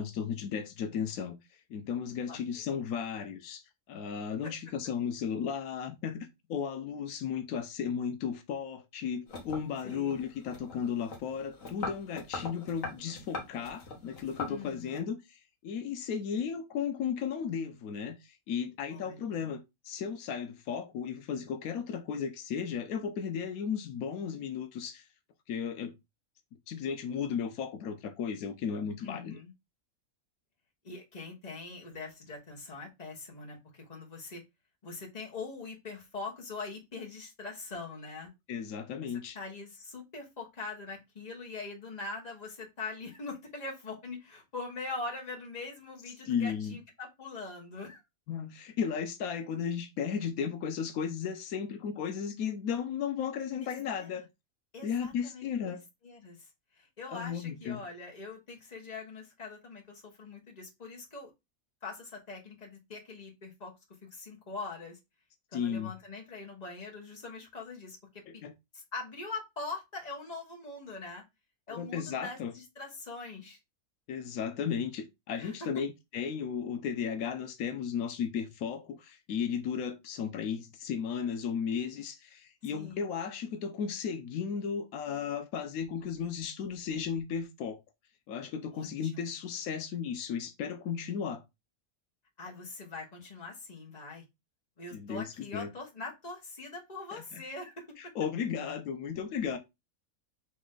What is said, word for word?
transtorno de déficit de atenção. Então os gatilhos Ok. são vários, hã, notificação no celular, ou a luz muito ace muito forte, ou um barulho Sim. que tá tocando lá fora, tudo é um gatilho pra eu desfocar naquilo que eu tô Uhum. fazendo, e e seguir com com o que eu não devo, né. E aí tá o Olha. problema, se eu saio do foco e vou fazer qualquer outra coisa que seja, eu vou perder ali uns bons minutos, porque eu eu simplesmente mudo meu foco pra outra coisa, o que não é muito válido. Uhum. E quem tem o déficit de atenção é péssimo, né, porque quando você você tem ou o hiperfocos ou a hiperdistração, né. Você Exatamente. tá ali super focado naquilo e aí do nada você tá ali no telefone por meia hora vendo o mesmo vídeo do gatinho Sim. que tá pulando. Ah, e lá está, e quando a gente perde tempo com essas coisas, é sempre com coisas que não não vão acrescentar em Besteira. nada. E é Exatamente, besteira. besteiras. Eu Ah, acho que horrível. olha, eu tenho que ser diagnosticada também, que eu sofro muito disso, por isso que eu faço essa técnica de ter aquele hiperfocos que eu fico cinco horas, que eu não Sim. levanto nem pra ir no banheiro, justamente por causa disso, porque pi abriu a porta é um novo mundo, né, é o mundo das Exato. distrações. Exatamente. A gente também que tem o o TDAH, nós temos o nosso hiperfoco, e ele dura são pra aí semanas ou meses, e eu Sim. eu acho que eu tô conseguindo, hã, fazer com que os meus estudos sejam hiperfoco. Eu acho que eu tô conseguindo ter Ótimo. sucesso nisso, eu espero continuar. Ai, você vai continuar sim, vai. Se Eu tô Deus aqui, ó, quiser. tor na torcida por você. Obrigado, muito obrigado.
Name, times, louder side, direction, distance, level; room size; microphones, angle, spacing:
voice 1, 0.0-1.4 1.7-3.6 3.9-19.6 19.8-25.0 25.5-26.0 26.7-29.4 38.5-39.4 46.3-46.8 48.3-54.2 54.8-55.8 57.1-57.8 65.5-65.9 68.3-68.5 71.7-72.5 74.1-87.8 88.3-91.4 94.9-95.7 97.1-97.4 98.0-99.6, left 7 dB, 85° left, 1.1 m, -35 dB
sound 1, 9.3-15.0, left 3 dB, 65° left, 1.7 m, -42 dB
voice 2, 9.8-10.2 14.5-15.1 18.9-19.4 29.0-29.5 30.8-34.4 34.8-38.3 39.0-48.0 53.6-53.7 53.9-54.2 54.7-55.7 56.0-56.5 56.8-61.3 61.8-63.7 64.1-65.0 65.5-68.4 68.7-71.2 71.7-73.6 75.4-75.5 82.6-83.0 88.7-89.3 92.4-94.2 94.8-97.9, left 3 dB, 30° left, 1.4 m, -43 dB
4.2 x 3.1 x 3.8 m
omnidirectional pair, 1.5 m